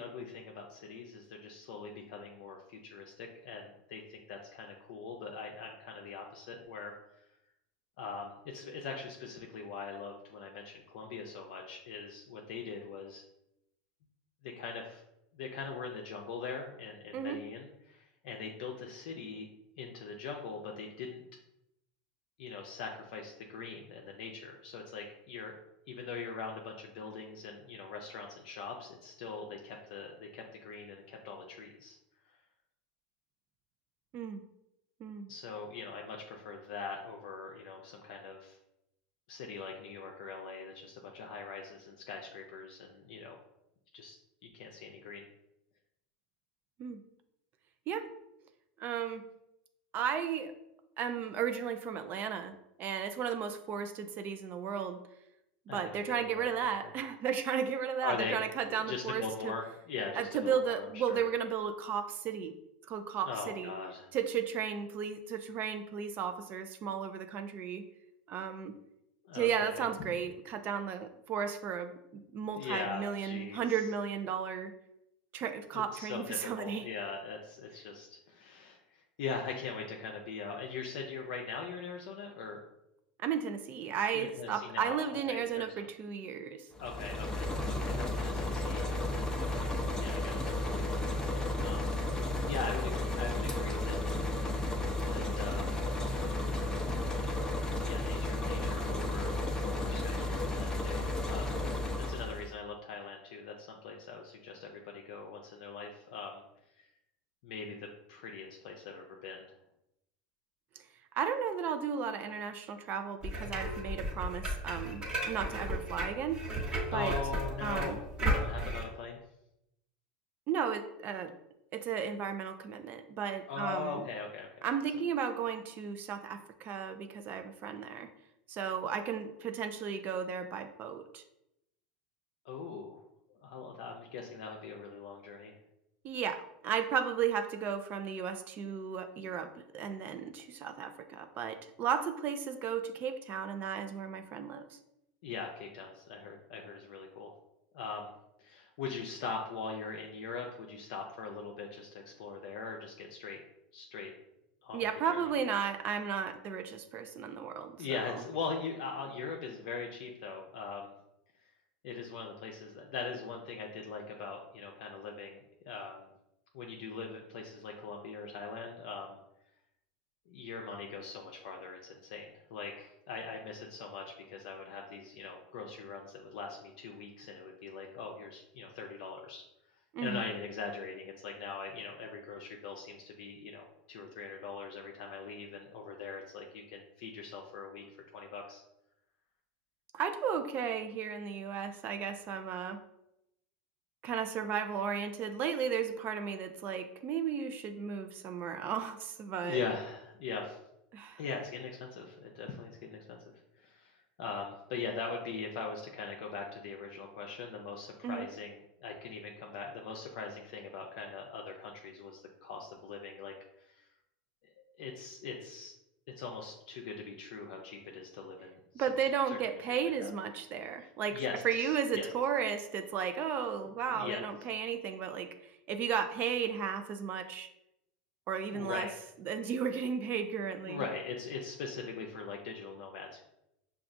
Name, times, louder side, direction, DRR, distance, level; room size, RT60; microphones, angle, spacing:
voice 1, 0.0-6.9 8.0-13.2 14.4-15.0 15.3-19.5 19.8-21.2 22.4-25.5 25.9-32.0 35.3-38.6 39.3-43.4 43.9-44.2 44.5-45.3 55.7-56.9 58.0-58.4 58.7-61.3 63.2-64.1 69.2-69.9 72.5-73.7 75.7-78.8 79.2-82.6 84.1-85.9 86.8-89.7 90.0-91.9 92.2-94.0 95.0-95.8 97.8-101.6 102.1-106.4 107.4-109.4 116.9-118.0 118.3-119.2 123.5-124.6 132.4-133.0 133.3-135.6 145.2-147.3 147.7-148.1 148.4-153.4 153.7-154.1 154.6-154.8 155.1-155.2 157.8-160.9 161.8-165.4 165.7-166.1 166.5-169.2 170.3-179.4 180.0-188.6 199.4-200.6 201.2-203.2 203.6-213.8 214.6-215.7 216.2-218.9 219.3-219.4 219.7-220.1 220.8-222.1 223.9-224.2 228.5-228.9 230.7-233.2, left 5 dB, 75° left, 1 dB, 0.5 m, -42 dB
voice 2, 48.8-49.2 49.9-50.5 51.0-52.5 52.8-55.0 55.7-59.5 60.2-62.5 62.8-63.7 64.1-67.8 68.3-68.7 69.3-74.7 75.3-76.8 83.2-86.6 111.1-116.4 116.9-117.1 117.6-118.0 120.5-121.3 121.7-124.0 124.6-128.1 128.5-131.2 136.0-144.7 154.7-157.8 179.9-180.2 189.9-192.8 194.0-199.6 200.9-201.2 208.0-208.3 218.7-225.3 225.7-227.5 228.3-228.9 229.3-230.8, right 7 dB, 45° right, 9 dB, 0.4 m, -34 dB
sound 1, 86.7-102.5, left 2 dB, 15° left, 0.6 m, -33 dB
sound 2, 113.2-118.8, right 1 dB, 25° right, 1.2 m, -35 dB
5.8 x 2.3 x 2.5 m, 0.83 s
supercardioid pair, 110°, 5 cm